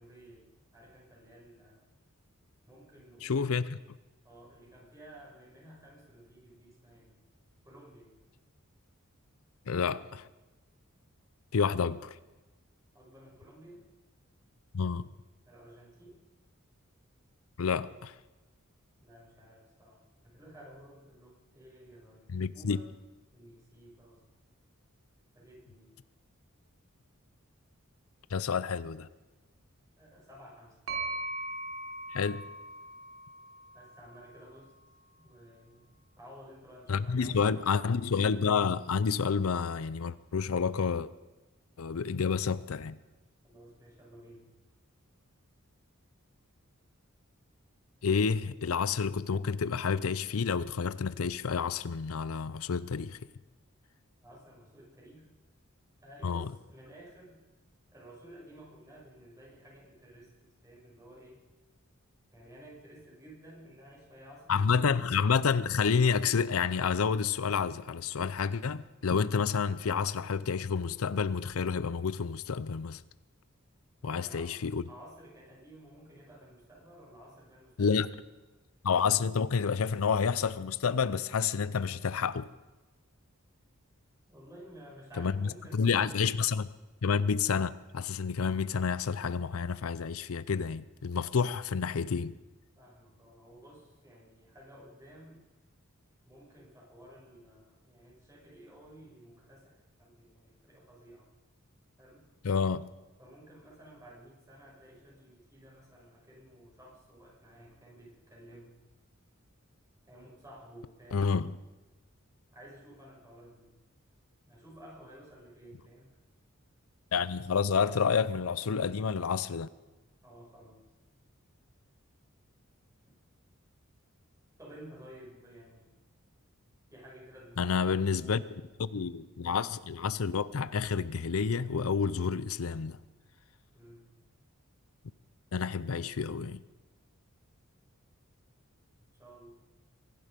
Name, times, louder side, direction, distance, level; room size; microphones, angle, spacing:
voice 1, 0.0-1.8 2.7-3.6 4.2-7.2 7.6-8.1 12.9-13.9 15.4-16.2 19.0-22.3 22.5-22.8 23.3-24.2 25.3-25.9 28.3-28.8 30.0-31.1 33.7-34.7 35.2-37.7 43.4-44.5 54.2-55.3 56.0-57.4 57.9-61.4 62.3-65.0 74.0-74.6 74.9-78.1 84.3-86.2 92.8-95.4 96.2-101.3 102.0-102.3 103.2-108.7 110.1-111.3 112.5-113.7 114.4-116.2 120.2-120.9 124.6-126.0 126.9-128.4 133.7-134.1 139.0-139.5, right 1 dB, 15° right, 6.5 m, -53 dB
voice 2, 3.2-3.8 9.7-10.3 11.5-12.1 14.7-15.1 17.6-18.2 22.3-22.8 28.3-29.1 32.1-32.4 36.9-41.1 41.8-43.0 48.0-53.2 56.2-56.5 64.5-73.0 74.0-74.8 77.8-78.1 78.8-82.5 85.2-85.3 85.7-86.7 87.0-92.3 102.4-102.9 111.1-111.5 117.1-119.7 127.6-128.4 128.8-133.0 135.5-136.6, left 6 dB, 85° left, 0.6 m, -29 dB
sound 1, 30.9-34.6, right 2 dB, 80° right, 3.3 m, -40 dB
23.5 x 12.0 x 5.2 m
head